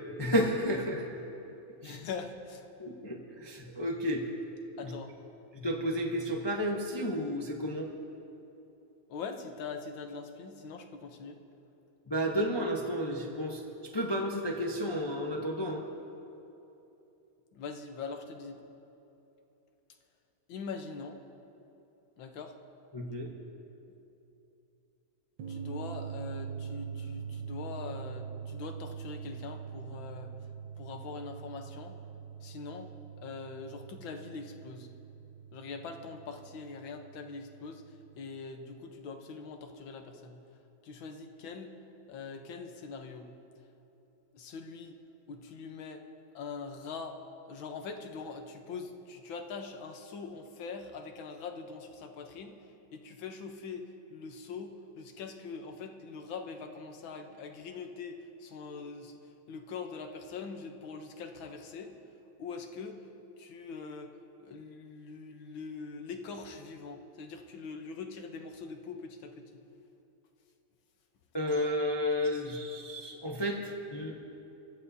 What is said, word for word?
Ok. Attends. Je dois poser une question pareille aussi ou c'est comment? Ouais, si t'as si t'as de l'inspi, sinon je peux continuer. Bah donne-moi un instant, j'y pense. Tu peux balancer ta question en, en attendant, hein. Vas-y, bah alors je te dis. Imaginons, d'accord? Ok. Tu dois, euh, tu, tu- tu dois, euh, tu dois torturer quelqu'un pour, euh, pour avoir une information. Sinon, euh, genre toute la ville explose. Genre il n'y a pas le temps de partir, il n'y a rien, toute la ville explose. Et du coup, tu dois absolument torturer la personne. Tu choisis quel, euh, quel scénario? Celui où tu lui mets un rat. Genre en fait, tu, dois, tu, poses, tu, tu attaches un seau en fer avec un rat dedans sur sa poitrine et tu fais chauffer le seau jusqu'à ce que en fait, le rat ben, va commencer à, à grignoter son, euh, le corps de la personne pour, jusqu'à le traverser. Ou est-ce que tu euh, le- le- l'écorches vivant? C'est-à-dire que tu le- lui retires des morceaux de peau petit à petit. Euh, en fait,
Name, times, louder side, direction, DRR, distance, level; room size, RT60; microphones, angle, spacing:
voice 1, 0.2-1.2 1.8-2.0 2.8-4.2 5.5-7.9 12.1-13.6 13.9-15.8 22.9-23.3 71.3-73.6 73.9-74.2, equal, 35° left, 0 dB, 0.3 m, -32 dB
voice 2, 1.8-2.6 4.8-5.1 9.1-11.4 17.5-18.6 20.5-21.2 22.2-22.5 25.5-30.3 30.8-32.0 32.4-32.9 33.2-34.9 35.5-37.8 38.2-40.4 40.8-41.8 42.1-43.3 44.3-45.0 45.3-46.0 46.3-47.2 47.5-52.6 52.9-59.2 59.5-61.9 62.4-63.0 63.4-64.1 64.4-69.6, left 5 dB, 75° left, 5 dB, 1.7 m, -43 dB
sound 1, 25.4-38.3, right 7 dB, 70° right, 1.4 m, -43 dB
25.0 x 13.5 x 2.8 m, 2.9 s
omnidirectional pair, 2.2 m